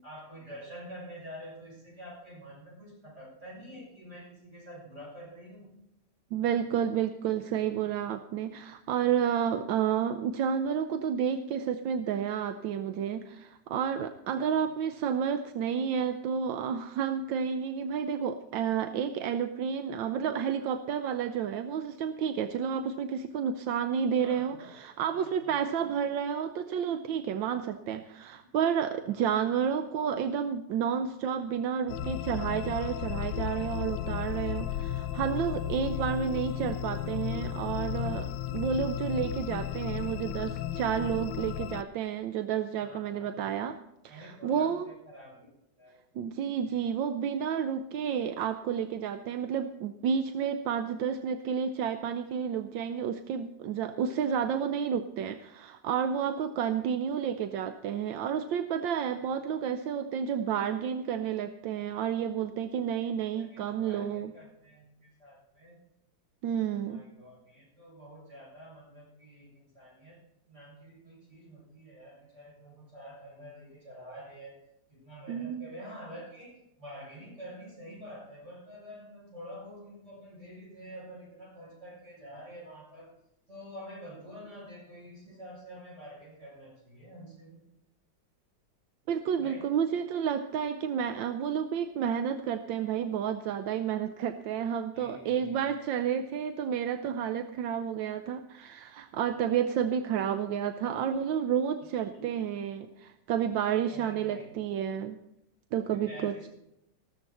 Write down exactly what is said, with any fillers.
आप कोई दर्शन करने जा रहे हो तो इससे क्या आपके मन में कुछ खटकता नहीं है कि मैं किसी के साथ बुरा कर रही हूँ? बिल्कुल, बिल्कुल, सही बोला आपने और अ अ, जानवरों को तो देख के सच में दया आती है मुझे और अगर आप में समर्थ नहीं है तो अ, हम कहेंगे कि भाई देखो अ, एक एरोप्लेन अ, मतलब हेलीकॉप्टर वाला जो है वो सिस्टम ठीक है, चलो आप उसमें किसी को नुकसान नहीं दे रहे हो, हाँ, आप हाँ, उसमें ठीक पैसा है। भर रहे हो तो चलो ठीक है, मान सकते हैं। पर जानवरों को एकदम नॉन स्टॉप बिना रुके चढ़ाए जा रहे हो, चढ़ाए जा रहे हो और उतार रहे हो। हम लोग एक बार में नहीं चढ़ पाते हैं और वो लोग जो लेके जाते हैं, वो जो दस चार लोग लेके जाते हैं, जो दस हजार का हाँ, मैंने हाँ, बताया, वही तो वो रास्ते खराब भी होता है। जी जी वो बिना रुके आपको लेके जाते हैं, मतलब बीच में पाँच दस मिनट के लिए चाय पानी के लिए रुक जाएंगे, उसके जा- उससे ज्यादा वो नहीं रुकते हैं और वो आपको कंटिन्यू लेके जाते हैं। और उसमें पता है बहुत लोग ऐसे होते हैं जो बार्गेन करने लगते हैं और ये बोलते हैं कि नहीं नहीं अच्छा, ये कम लो। बार्गेन करते हैं उनके साथ में? ओ हम्म। माय गॉड, ये तो बहुत ज्यादा मतलब कि एक इंसानियत नाम की भी कोई चीज होती है यार। बेचारे दो दो चार जानवर लेके चढ़ा रहे हैं, कितना मेहनत कर रहे हैं। हाँ, हालांकि बार्गेनिंग करनी सही बात है, बट अगर थोड़ा बहुत इनको अपन दे भी दे, अपन इतना खर्च करके जा रहे हैं वहां तक, तो हमें बदुआ ना दे कोई, इस हिसाब से हमें बार्गेन करना चाहिए उनसे भी। बिल्कुल बिल्कुल, राइट। मुझे तो लगता है कि मैं वो लोग भी एक मेहनत करते हैं भाई, बहुत ज्यादा ही मेहनत करते हैं। हम तो जी, जी, एक बार जी। चले थे तो मेरा तो हालत खराब हो गया था और तबीयत सब भी खराब हो गया था, और वो लोग रोज चढ़ते हैं, कभी बारिश वही, आने वही। लगती है तो कभी कुछ।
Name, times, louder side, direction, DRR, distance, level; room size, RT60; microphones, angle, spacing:
voice 1, 0.0-5.7 14.3-14.5 24.1-25.8 29.0-29.2 35.9-36.3 42.8-43.4 44.1-45.5 45.8-46.0 46.6-46.8 63.3-65.8 66.7-74.6 74.9-83.1 83.5-87.7 89.4-89.8 94.9-95.6 100.3-100.4 101.8-102.3 103.9-104.5 105.9-106.5, equal, 35° right, -4 dB, 7.5 m, -48 dB
voice 2, 6.3-38.3 38.5-43.8 44.0-44.9 46.1-64.3 66.4-67.0 75.3-75.7 89.1-105.2 105.7-106.3, right 8 dB, 85° right, 9 dB, 1.4 m, -30 dB
sound 1, 31.9-41.8, left 11 dB, 85° left, 1.4 m, -34 dB
15.0 x 13.5 x 4.2 m, 0.86 s
omnidirectional pair, 2.0 m